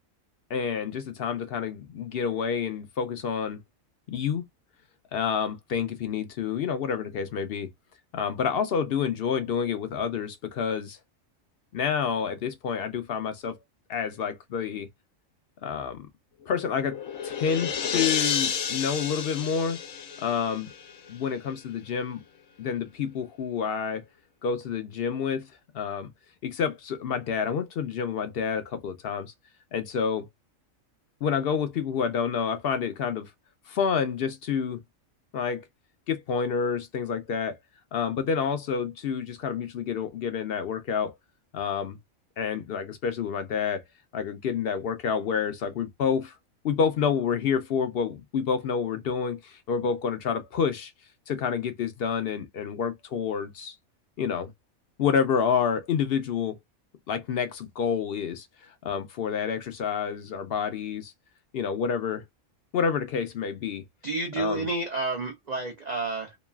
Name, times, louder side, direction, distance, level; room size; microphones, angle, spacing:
voice 1, 0.5-3.6 4.1-4.4 5.1-7.7 8.1-11.0 11.7-13.6 13.9-14.9 15.6-16.1 16.5-17.0 17.2-19.8 20.2-20.7 21.1-22.2 22.6-24.0 24.4-25.5 25.7-26.1 26.4-29.3 29.7-30.3 31.2-33.3 33.7-34.8 35.3-35.6 36.1-37.6 37.9-41.1 41.5-42.0 42.4-43.8 44.1-46.4 46.6-50.9 51.3-53.8 54.2-54.5 55.0-56.6 57.1-61.1 61.5-62.2 62.7-63.8 64.4-64.7, left 6 dB, 60° left, 0.6 m, -28 dB
sound 1, 16.5-21.1, left 7 dB, 85° left, 1.2 m, -31 dB
voice 2, 64.0-66.3, right 3 dB, 60° right, 0.4 m, -30 dB
3.0 x 2.3 x 2.2 m
omnidirectional pair, 1.4 m